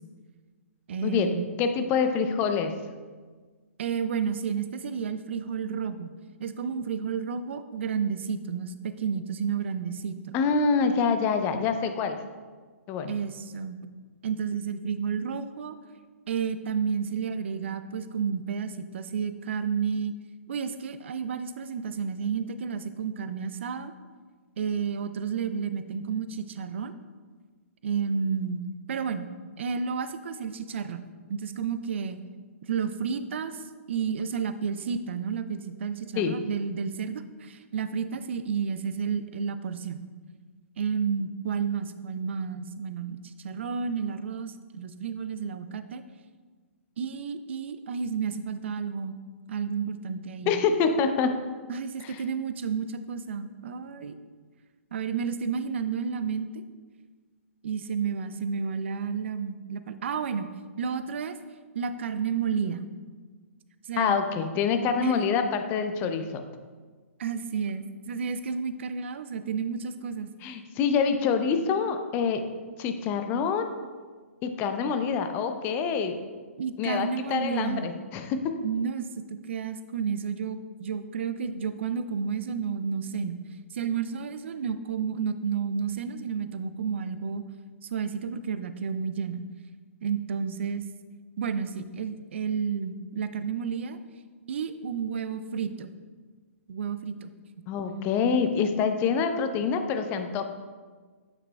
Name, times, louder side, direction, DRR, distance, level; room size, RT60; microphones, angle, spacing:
voice 1, 0.9-1.4 3.8-6.1 6.4-10.4 13.1-13.8 14.2-15.8 16.3-20.1 20.5-23.9 24.6-26.9 27.8-29.3 29.6-31.0 31.3-32.2 32.7-33.6 33.9-40.0 40.8-46.0 47.0-49.2 49.5-50.5 51.7-54.2 54.9-56.6 57.6-60.5 60.8-61.4 61.7-62.9 63.9-64.2 65.0-65.2 67.2-70.3 76.6-77.9 78.6-83.4 83.7-87.4 87.9-89.4 90.0-90.8 91.4-94.0 94.5-95.9 96.7-97.3, right 6 dB, 55° right, 11 dB, 0.4 m, -31 dB
voice 2, 1.6-2.7 10.3-12.2 12.9-13.1 36.2-36.4 50.5-51.4 52.0-52.2 64.0-66.4 70.4-72.4 72.8-73.7 74.4-76.2 76.8-78.4 97.7-100.4, left 5 dB, 25° left, 7 dB, 0.5 m, -26 dB
8.9 x 5.9 x 2.2 m, 1.5 s
figure-of-eight pair, 125°, 8 cm